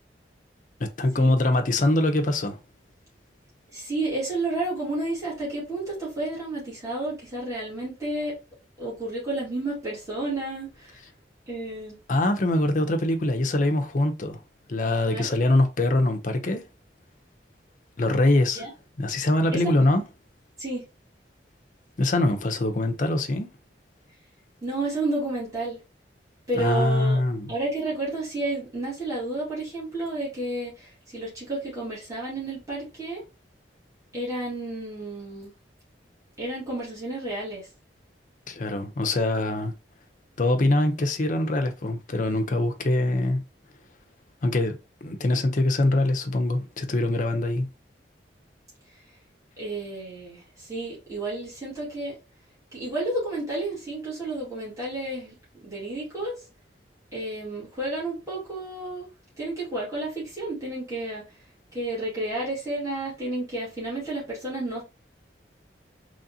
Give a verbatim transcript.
Están como dramatizando lo que pasó. Sí, eso es lo raro, como uno dice, hasta qué punto esto fue dramatizado, quizás realmente ocurrió con las mismas personas. Eh, Ah, pero me acordé de otra película y esa la vimos juntos. La de que ¿Cuál? salían unos perros en un parque. Los Reyes. ¿Ya? Así se llama la ¿Esa? película, ¿no? Sí. Esa no es un falso documental, ¿o sí? No, ese es un documental. Pero Ah, ahora que recuerdo, sí hay- nace la duda, por ejemplo, de que si los chicos que conversaban en el parque eran, eran conversaciones reales. claro. O sea, todos opinaban que sí eran reales, po, pero nunca busqué. Aunque tiene sentido que sean reales, supongo, si estuvieron grabando ahí. Eh, sí, igual siento que, que igual los documentales en sí, incluso los documentales verídicos, eh, juegan un poco, tienen que jugar con la ficción, tienen que, que recrear escenas, tienen que finalmente las personas no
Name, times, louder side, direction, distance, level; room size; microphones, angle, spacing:
voice 1, 0.8-2.6 12.1-14.4 14.7-16.6 18.0-18.6 19.0-20.0 22.0-23.5 26.5-27.5 38.5-39.7 40.4-43.4 44.4-47.7, left 1 dB, 45° left, 0.6 m, -23 dB
voice 2, 3.7-8.4 8.8-11.0 11.5-12.0 15.1-15.3 18.6-18.7 19.5-19.6 20.6-20.9 24.6-25.8 26.5-27.2 27.5-33.2 34.1-35.5 36.4-37.7 48.9-49.0 49.6-52.2 52.7-56.3 57.1-59.1 59.4-61.2 61.7-64.8, right 2 dB, 20° right, 2.0 m, -31 dB
3.9 x 3.2 x 2.7 m
head